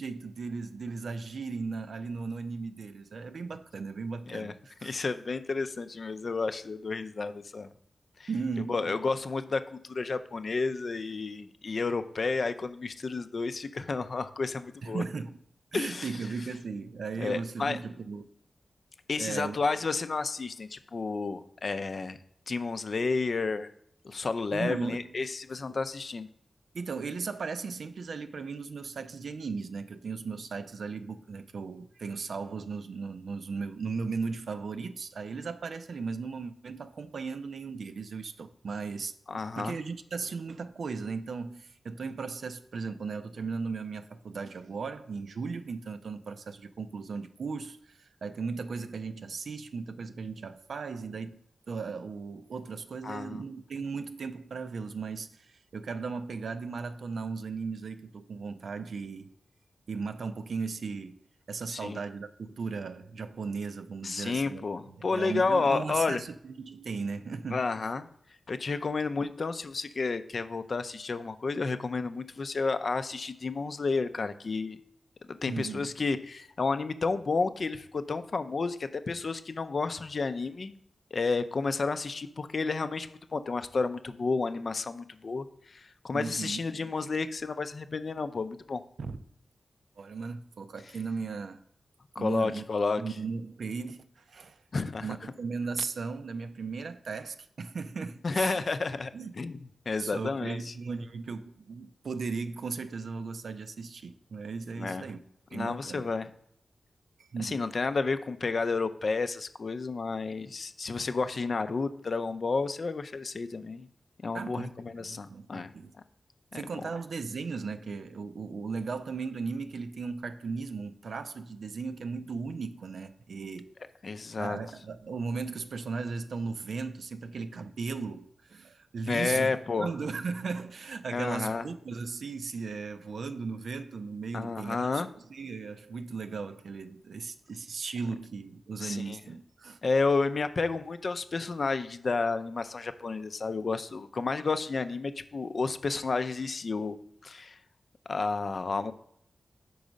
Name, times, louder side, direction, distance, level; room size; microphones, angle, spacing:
voice 1, 0.0-4.6 4.8-4.9 8.3-8.9 14.8-15.4 15.7-18.3 19.2-19.6 24.5-25.0 25.7-25.8 26.7-39.1 39.6-51.4 51.7-59.3 59.9-61.2 61.5-62.3 62.6-67.6 75.5-75.9 86.1-86.6 89.0-89.2 90.0-91.6 92.2-92.6 93.0-94.6 95.0-98.7 99.1-99.3 100.0-105.2 105.5-106.0 107.3-107.6 114.3-114.7 115.0-115.9 116.5-123.7 124.4-135.0 135.3-139.8, right 4 dB, 75° right, 0.4 m, -36 dB
voice 2, 4.8-7.7 8.2-8.3 8.7-15.0 15.7-16.2 17.2-17.8 19.1-22.2 22.5-23.7 24.0-26.3 39.3-39.8 53.0-53.4 61.7-62.0 64.0-66.2 67.5-68.1 68.5-74.8 75.3-80.7 81.1-88.8 92.2-93.0 94.7-95.2 98.2-99.6 99.9-100.7 104.7-105.0 105.5-106.3 107.4-113.9 114.2-115.7 116.5-116.9 124.0-124.6 129.1-129.9 131.1-131.7 134.3-135.1 138.8-139.2 139.8-147.0 147.2-147.6 148.1-148.9, left 4 dB, 60° left, 0.4 m, -31 dB
5.3 x 4.7 x 5.0 m
cardioid pair, 50°, 0 cm